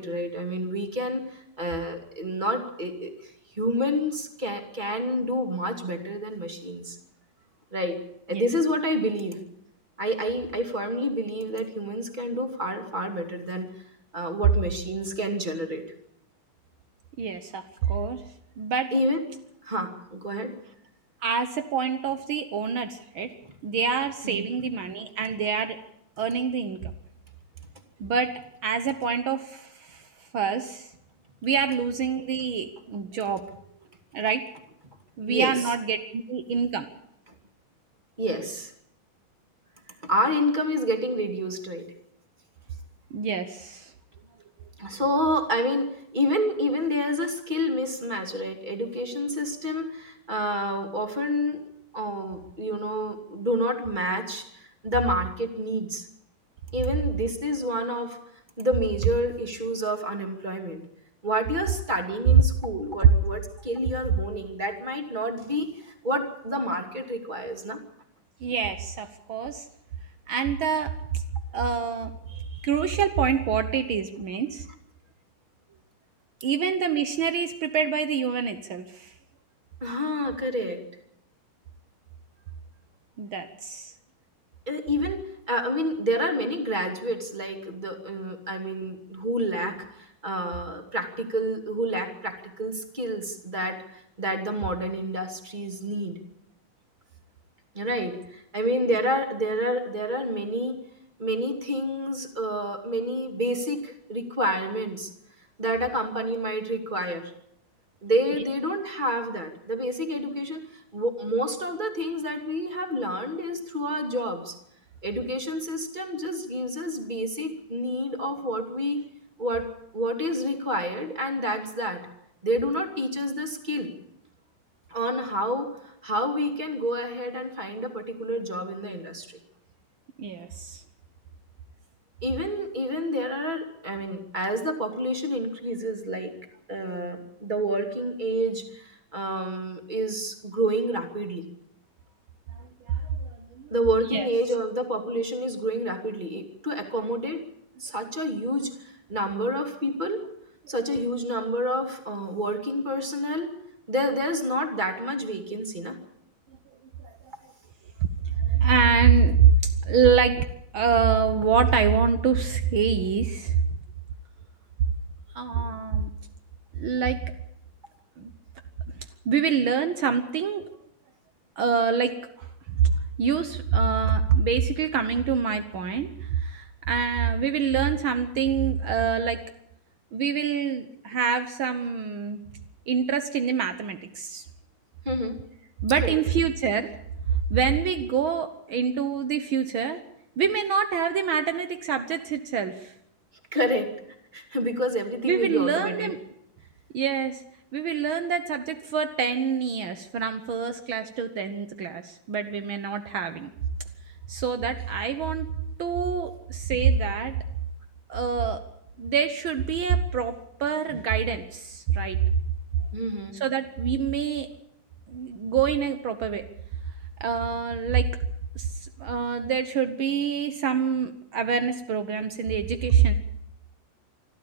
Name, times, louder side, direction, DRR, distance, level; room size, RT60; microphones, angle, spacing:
voice 1, 0.0-7.0 7.7-8.0 8.3-9.5 10.0-13.7 14.1-15.8 18.9-19.2 19.6-20.5 24.2-24.5 35.3-35.7 38.2-38.7 40.0-41.9 44.8-51.7 51.9-56.1 56.7-58.2 58.6-60.8 61.2-67.8 79.8-80.8 84.7-96.2 97.7-100.8 101.2-105.1 105.6-107.3 108.0-114.6 115.0-119.0 119.4-119.7 119.9-122.0 122.4-123.9 124.9-129.4 132.2-136.3 136.7-141.4 143.7-147.4 147.8-150.2 150.7-153.5 153.9-156.0 185.0-185.4 186.0-186.2 193.5-193.9 194.3-196.1 212.9-213.3, equal, 15° right, 5 dB, 2.2 m, -28 dB
voice 2, 17.2-18.2 18.6-18.9 21.2-23.3 23.6-25.8 26.2-26.9 28.0-28.3 28.6-30.0 30.3-30.9 31.4-33.4 34.1-34.4 35.2-36.9 43.1-43.9 63.0-63.1 68.4-69.6 70.3-70.9 71.5-74.7 76.4-79.1 83.2-83.9 130.2-130.8 142.5-143.0 143.4-143.7 144.1-144.3 158.5-159.5 159.8-160.4 160.7-163.6 165.3-166.1 166.8-167.2 168.2-168.3 169.2-170.6 171.6-172.1 172.4-172.9 173.2-179.4 180.1-182.4 182.9-184.4 185.8-186.9 187.3-190.0 190.4-192.9 195.2-196.2 196.9-197.4 197.7-203.5 204.3-205.5 205.8-207.3 208.1-208.6 209.0-210.3 210.6-212.2 213.3-214.5 215.1-216.4 217.2-218.1 218.5-218.7 219.0-223.1, right 7 dB, 85° right, 9 dB, 1.1 m, -25 dB
25.0 x 14.0 x 8.7 m, 0.76 s
omnidirectional pair, 4.0 m